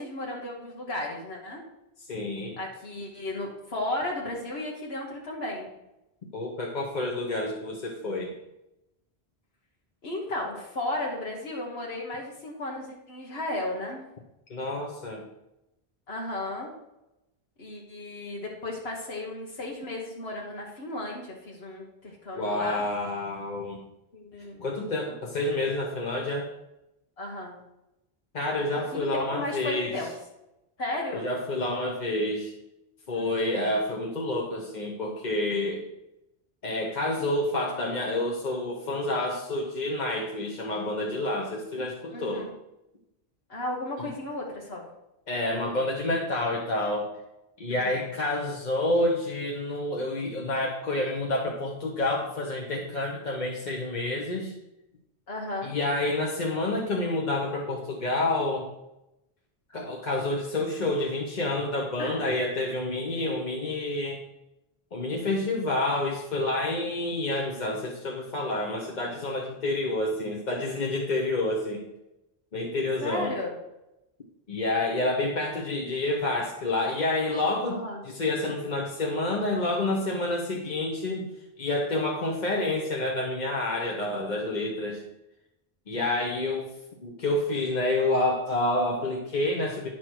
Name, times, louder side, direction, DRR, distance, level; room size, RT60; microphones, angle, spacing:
voice 1, 0.0-1.6 2.6-5.7 10.0-14.0 16.1-16.7 17.6-22.8 24.1-24.8 25.6-25.7 27.2-27.6 28.9-30.1 30.8-31.3 33.1-33.7 42.1-42.5 43.5-44.9 47.7-48.0 55.3-55.7 62.0-62.2 73.0-73.5 77.7-78.0, left 2 dB, 80° left, -2 dB, 1.6 m, -34 dB
voice 2, 2.1-2.5 6.3-8.3 14.5-15.2 22.4-23.8 24.6-26.5 28.3-30.0 31.1-32.5 33.1-35.8 36.6-42.5 44.0-44.1 45.3-47.1 47.6-54.5 55.6-58.7 59.7-64.2 64.9-71.8 72.5-73.3 74.5-77.8 78.0-81.3 81.6-85.0 85.9-86.7 87.0-89.9, left 2 dB, 45° left, -1 dB, 1.0 m, -28 dB
10.0 x 6.0 x 4.6 m, 0.92 s
omnidirectional pair, 1.1 m